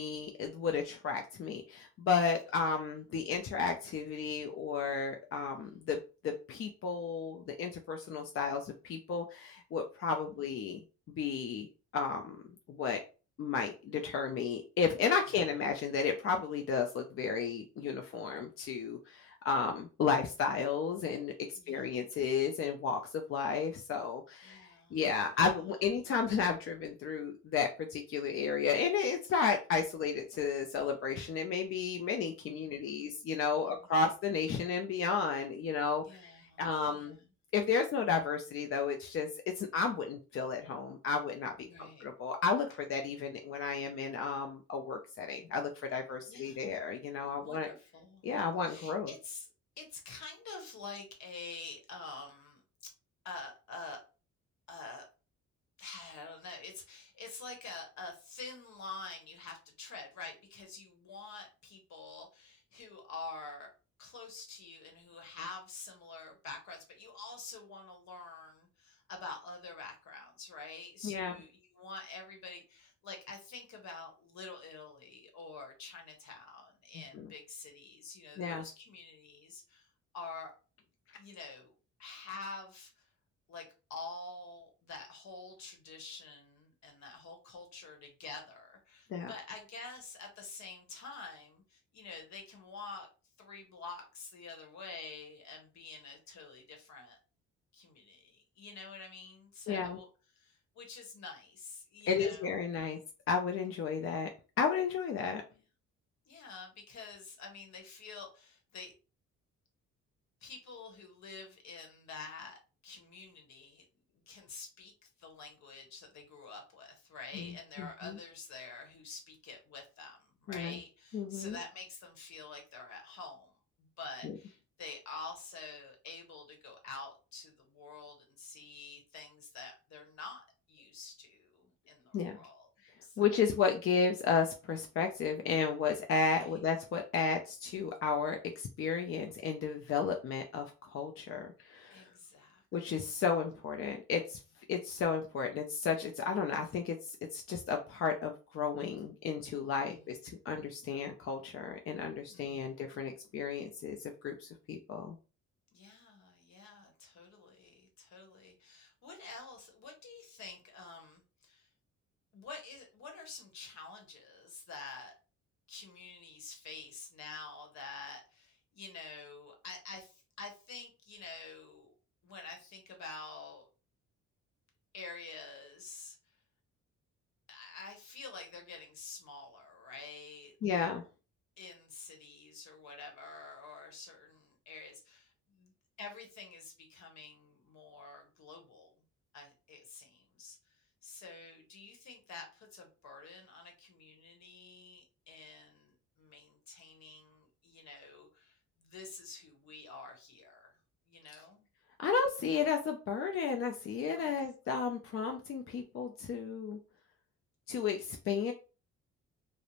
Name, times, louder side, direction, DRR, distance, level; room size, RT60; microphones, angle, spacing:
voice 1, 0.0-6.0 6.2-10.8 11.1-11.7 11.9-12.4 12.7-13.0 13.4-37.2 37.5-39.3 39.6-47.7 48.2-49.1 71.0-71.3 77.1-77.3 78.4-78.6 89.1-89.3 99.7-100.0 102.1-103.0 103.3-104.3 104.6-105.4 117.3-118.2 120.5-120.8 121.1-121.6 132.1-132.4 133.2-140.6 140.9-142.1 142.7-144.4 144.7-155.2 180.6-181.0 202.0-206.8 207.7-208.5, left 6 dB, 45° left, 4 dB, 0.4 m, -33 dB
voice 2, 5.3-5.7 8.2-8.3 21.6-22.0 24.4-25.0 32.6-33.1 33.6-34.0 36.0-36.6 36.9-37.3 41.6-42.0 46.2-46.7 47.4-48.2 48.6-49.5 49.8-52.9 53.2-54.0 54.7-55.0 55.8-63.7 64.0-79.9 80.1-80.5 81.2-81.7 82.0-83.1 83.5-93.1 93.4-97.2 97.7-100.1 100.4-102.7 105.5-105.6 106.3-108.9 110.4-112.6 112.8-113.8 114.3-123.5 123.8-132.7 133.0-133.3 136.3-136.7 141.9-143.2 149.8-150.1 152.3-152.8 155.7-161.7 162.3-165.1 165.7-171.9 172.2-173.7 174.9-176.2 177.5-180.9 181.6-185.7 186.0-188.9 189.3-190.6 191.0-200.7 201.1-201.6 204.3-204.5, left 4 dB, 65° left, 3 dB, 1.0 m, -48 dB
2.4 x 2.0 x 2.9 m, 0.33 s
cardioid pair, 90°, 30 cm